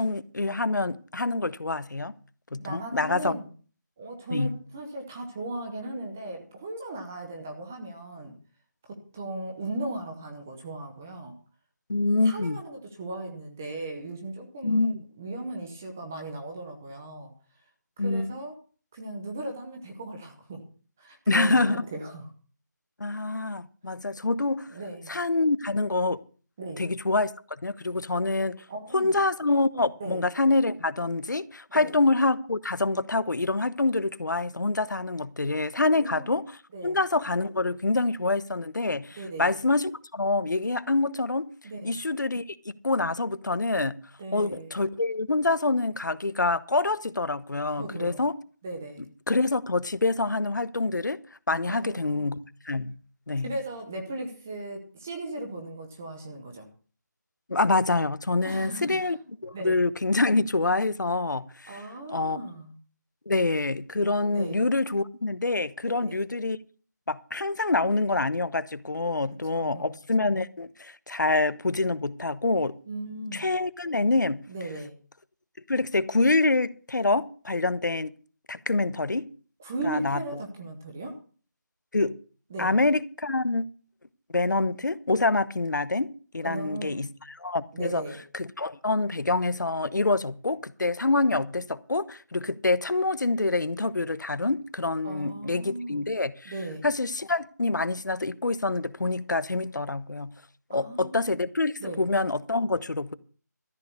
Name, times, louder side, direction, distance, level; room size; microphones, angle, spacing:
voice 1, 0.0-2.1 2.5-3.3 4.3-4.5 11.9-12.6 14.6-15.0 18.0-18.3 21.3-21.8 23.0-24.7 25.1-26.2 26.8-27.3 27.6-28.6 28.9-41.5 41.8-43.9 44.3-48.3 49.3-51.2 51.5-52.4 52.6-52.9 53.3-53.5 57.5-61.8 62.1-62.4 63.3-66.6 67.1-72.7 73.3-74.4 75.7-78.1 78.5-79.3 79.8-80.4 81.9-82.2 82.6-83.6 84.3-87.1 87.4-88.0 88.3-96.5 96.8-100.3 100.7-103.1, left 3 dB, 90° left, 1.0 m, -26 dB
voice 2, 2.6-3.5 4.0-8.3 8.8-11.4 12.2-17.3 18.0-18.6 18.9-20.6 21.0-22.3 24.7-25.1 26.6-26.8 28.7-29.1 30.0-30.2 31.7-31.9 35.9-36.3 36.7-37.0 39.1-39.6 41.6-42.0 44.2-44.8 47.7-48.2 48.6-49.1 51.6-52.3 53.4-56.7 58.4-59.1 59.5-59.8 61.7-62.7 64.3-64.6 66.0-66.2 69.5-70.0 72.8-73.5 74.5-74.9 79.6-81.2 82.5-82.8 86.4-87.1 87.7-88.2 95.0-96.1 96.4-96.8 100.7-101.4 101.8-102.0, right 2 dB, 10° right, 0.8 m, -37 dB
13.5 x 6.6 x 8.3 m
figure-of-eight pair, 180°, 10 cm